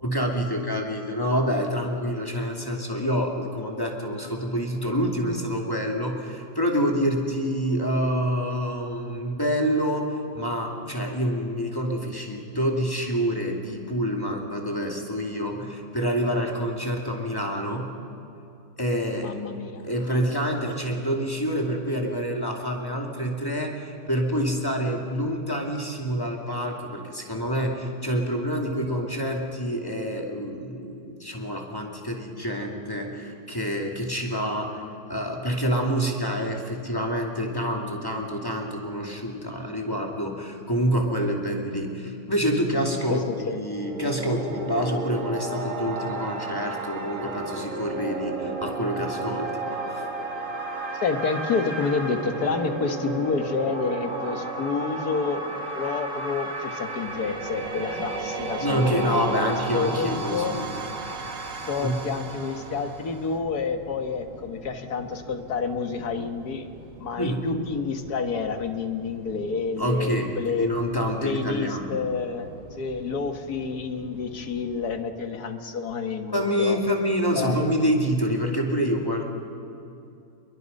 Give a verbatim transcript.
Ho capito, ho capito. No vabbè tranquillo, cioè nel senso io come ho detto ascolto un po' di tutto, l'ultimo è stato quello, però devo dirti, uhm, bello, ma cioè io mi ricordo feci dodici ore di pullman da dove sto io per arrivare al concerto a Milano e Mamma mia. e praticamente cioè dodici ore per poi arrivare là, farne altre tre per poi stare lontanissimo dal palco, perché secondo me, cioè il problema di quei concerti è, mhmm, diciamo la quantità di gente che che ci va, uhm, perché la musica è effettivamente tanto, tanto, tanto conosciuta riguardo comunque a quelle band lì. Invece tu che Sì, sì, sì. ascolti che ascolti di base, oppure qual è stato il tuo ultimo concerto? Comunque penso si correli a quello che ascolti. Senti, anch'io, te- come ti ho detto, tranne questi due generi che ho escluso, provo forse anche il jazz, eh, quella classica, No, ok, no, vabbè, ascolto, anch'io, anch'io così. ascolto, ascolti anche questi altri due, poi ecco, mi piace tanto ascoltare musica indie, ma in più Mm, indie straniera, quindi indie inglese, ok, quindi quelle non tanto in playlist, italiano. eh, sì, lofi, indie, chill, metti le canzoni Fammi, molto fammi, non so, fammi dei titoli, perché pure io, guarda.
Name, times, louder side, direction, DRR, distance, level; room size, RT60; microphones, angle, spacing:
voice 1, 0.0-17.9 18.8-19.4 19.8-34.8 35.1-43.2 43.5-50.1 58.6-60.8 61.8-62.0 67.2-67.5 69.8-72.0 76.3-79.2, equal, 15° left, 0 dB, 2.6 m, -27 dB
voice 2, 19.2-19.9 43.1-43.6 51.0-60.6 61.7-66.7 67.0-70.7 71.2-76.8 77.3-77.7, left 5 dB, 70° left, 7 dB, 2.0 m, -29 dB
sound 1, 43.5-63.4, right 3 dB, 50° right, 2.0 m, -33 dB
sound 2, 57.0-75.0, right 1 dB, 80° right, 3.1 m, -46 dB
28.0 x 22.0 x 5.4 m, 2.6 s
omnidirectional pair, 1.7 m